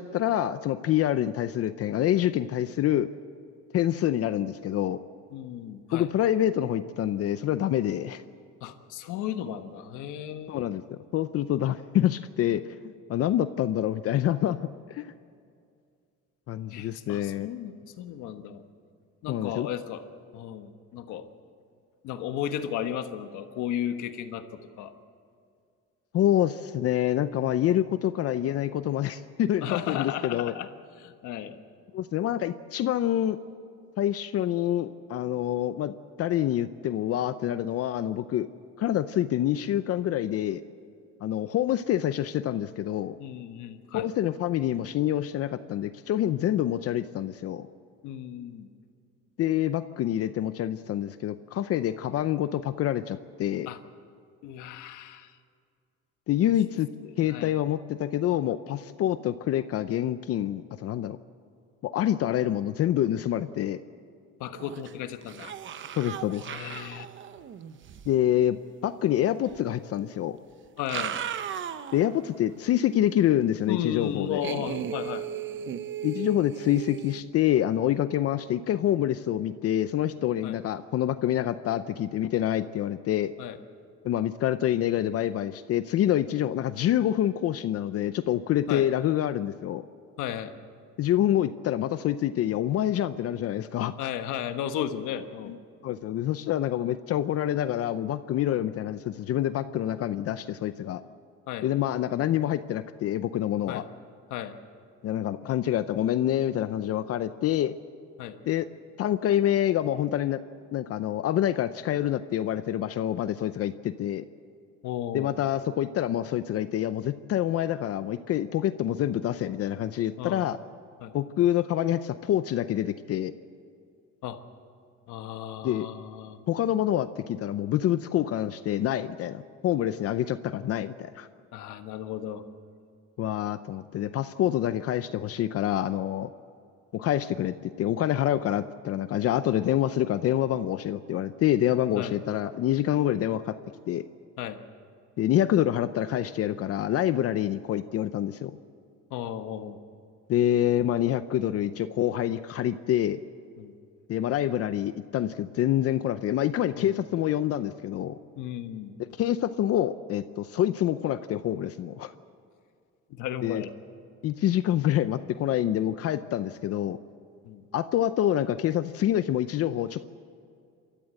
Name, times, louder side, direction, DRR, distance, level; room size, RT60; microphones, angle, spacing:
voice 1, 0.0-3.1 3.7-5.0 5.9-8.2 10.5-12.8 13.1-14.6 14.9-15.1 16.5-17.5 19.3-19.7 26.1-30.5 31.9-33.4 34.0-38.5 38.8-40.6 41.2-43.2 43.9-47.7 49.4-53.7 56.3-56.9 57.2-61.2 61.8-63.8 66.0-66.5 68.1-70.4 71.9-74.4 76.0-83.3 84.0-89.8 91.0-94.1 95.5-95.6 95.8-101.0 101.6-103.8 105.0-107.7 108.5-108.7 109.0-110.4 110.7-114.2 115.1-120.6 121.1-123.3 125.6-125.9 126.5-131.3 133.2-136.3 136.9-143.5 143.9-144.0 145.2-148.5 150.3-153.2 154.1-158.2 159.0-162.1 163.4-163.6 164.2-167.0 167.7-170.0, left 12 dB, 55° left, 12 dB, 0.6 m, -26 dB
voice 2, 5.3-6.1 8.6-10.7 16.7-18.6 19.2-20.0 20.3-21.3 22.0-24.4 24.8-24.9 29.6-30.7 31.0-31.6 43.2-44.1 48.0-48.7 53.7-53.8 54.4-55.4 57.0-57.5 64.4-65.5 66.5-67.1 70.8-71.2 73.7-75.3 80.4-80.6 83.4-83.6 88.7-88.9 90.2-90.5 94.0-95.6 101.5-101.7 103.7-103.8 104.3-104.5 108.2-108.4 114.8-115.3 120.2-120.5 121.0-121.2 124.2-124.4 125.1-126.4 131.5-132.4 142.0-142.2 144.4-144.6 149.1-149.8 153.6-153.7 156.7-157.0 158.4-159.0 163.1-163.7 167.4-167.6, left 10 dB, 90° left, 8 dB, 1.4 m, -34 dB
sound 1, 64.5-64.9 65.2-68.1 69.5-69.6 70.6-72.1 72.5-72.6 74.4-77.2, right 8 dB, 40° right, 0.9 m, -36 dB
29.5 x 13.5 x 7.8 m, 2.3 s
cardioid pair, 150°, 30 cm